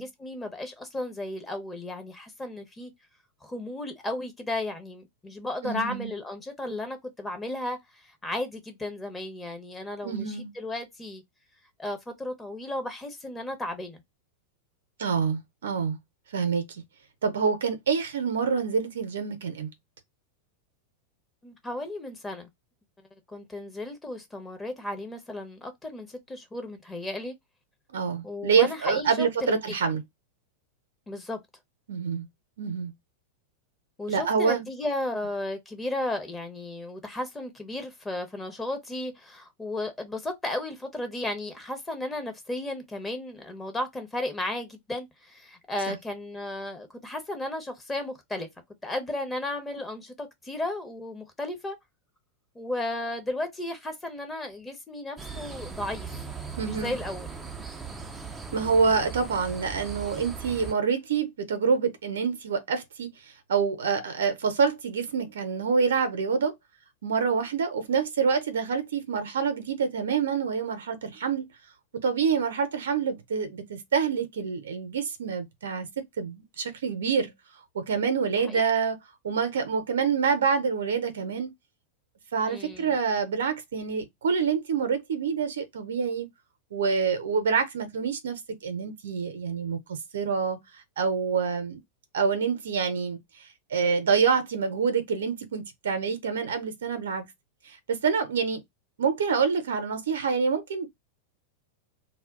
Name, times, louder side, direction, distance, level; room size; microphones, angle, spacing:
voice 1, 0.0-2.9 3.4-7.8 8.2-11.2 11.8-14.0 21.4-22.5 23.3-27.3 28.2-29.6 31.1-31.4 34.0-48.5 48.8-51.8 52.5-56.2 56.6-57.3 78.5-78.6 82.5-83.0, left 2 dB, 15° left, 0.8 m, -34 dB
voice 2, 5.6-6.1 10.0-10.5 15.0-16.0 16.3-16.8 17.2-19.7 27.9-30.0 31.9-32.3 32.6-32.9 34.1-34.7 45.9-46.0 56.6-57.0 58.5-63.1 63.5-66.5 67.0-71.5 72.0-77.3 77.7-79.0 79.2-81.5 82.3-86.3 86.7-90.6 91.0-91.8 92.1-93.2 93.7-97.2 97.9-98.6 99.0-100.9, right 5 dB, 65° right, 0.6 m, -26 dB
sound 1, 55.2-60.7, right 5 dB, 15° right, 0.4 m, -39 dB
2.2 x 2.1 x 3.6 m
figure-of-eight pair, 90°, 0 cm